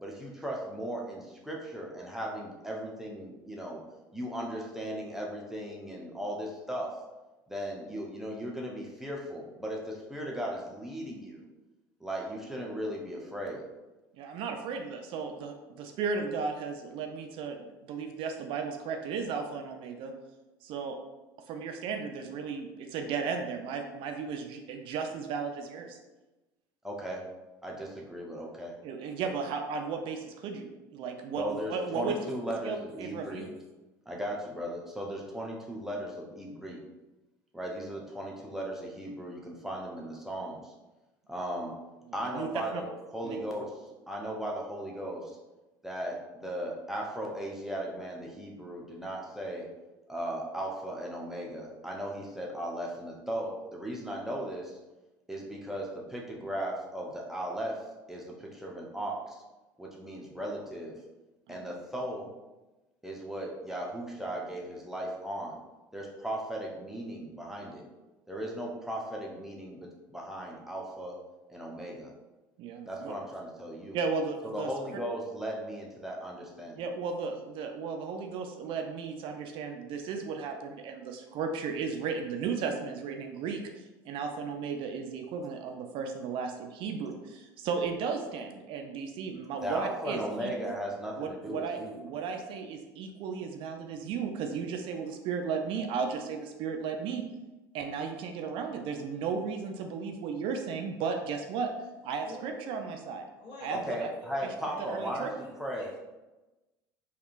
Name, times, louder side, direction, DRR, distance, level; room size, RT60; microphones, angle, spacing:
voice 1, 0.0-3.8 4.1-6.9 7.5-11.4 12.0-13.6 26.8-27.2 27.6-28.7 31.4-33.5 34.1-36.8 37.5-40.7 41.3-41.7 42.1-43.7 44.1-45.4 45.8-49.7 50.1-54.7 55.3-57.8 58.1-59.4 59.8-60.9 61.5-62.3 63.0-65.6 65.9-67.8 68.3-69.8 70.1-71.2 71.5-72.1 72.9-74.0 74.5-76.8 89.6-91.9 103.7-105.8, equal, 5° right, -2 dB, 0.6 m, -37 dB
voice 2, 14.2-20.1 20.6-21.0 21.5-26.0 28.8-32.2 32.6-33.5 42.3-42.5 42.7-42.8 43.2-43.4 61.5-61.7 72.6-73.1 73.9-74.7 76.8-90.5 91.2-97.3 97.7-101.7 102.0-103.3 103.6-104.1 104.9-105.3, right 5 dB, 55° right, 4 dB, 0.4 m, -35 dB
voice 3, 102.2-102.7 103.4-106.0, left 2 dB, 50° left, -4 dB, 1.1 m, -48 dB
3.6 x 2.2 x 2.5 m, 1.1 s
hypercardioid pair, 70°, 11 cm